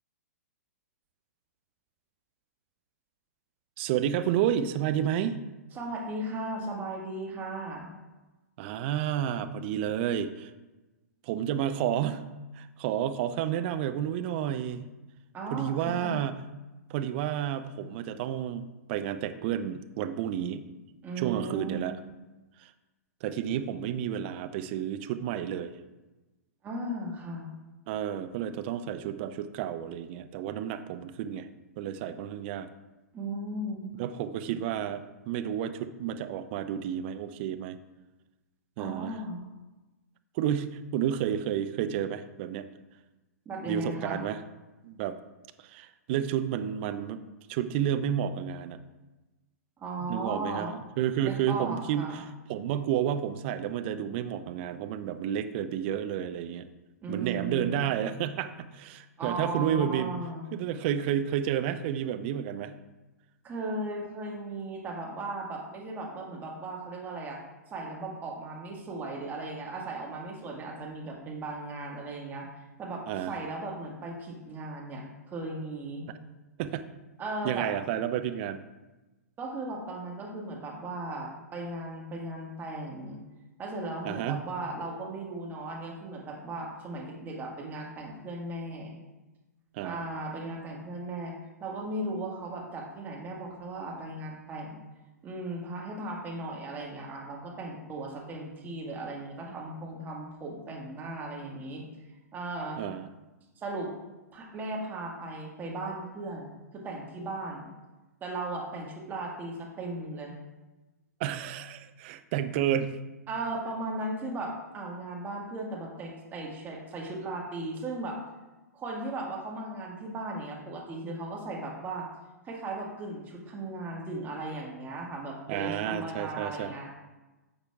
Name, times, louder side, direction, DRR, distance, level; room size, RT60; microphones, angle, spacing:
voice 1, 3.8-5.4 8.6-10.5 11.2-12.2 12.6-14.8 15.5-16.4 16.9-20.6 21.2-21.9 23.2-25.7 27.9-31.5 31.8-32.7 34.0-37.8 38.8-39.2 40.4-42.7 43.7-44.4 44.8-45.2 45.7-47.2 47.5-48.8 50.1-52.1 52.5-56.7 57.1-60.1 60.5-62.7 73.1-73.3 76.6-76.8 77.4-78.6 84.0-84.5 89.8-90.0 102.8-103.1 111.2-113.0 125.5-126.7, right 10 dB, 40° right, 11 dB, 0.5 m, -31 dB
voice 2, 5.7-7.9 15.3-16.3 21.0-21.8 26.6-27.5 33.1-34.0 38.8-39.4 43.4-44.2 49.8-50.7 51.2-52.2 57.0-57.8 59.2-60.5 63.4-67.4 67.7-72.5 72.8-76.1 77.2-77.7 79.4-83.2 83.6-88.9 89.8-91.3 91.6-94.8 95.2-101.8 102.3-102.8 103.5-103.9 104.3-107.7 108.2-110.3 113.3-118.2 118.7-122.1 122.4-127.0, right 2 dB, 20° right, -1 dB, 1.7 m, -37 dB
10.0 x 6.6 x 2.4 m, 1.1 s
figure-of-eight pair, 115°, 9 cm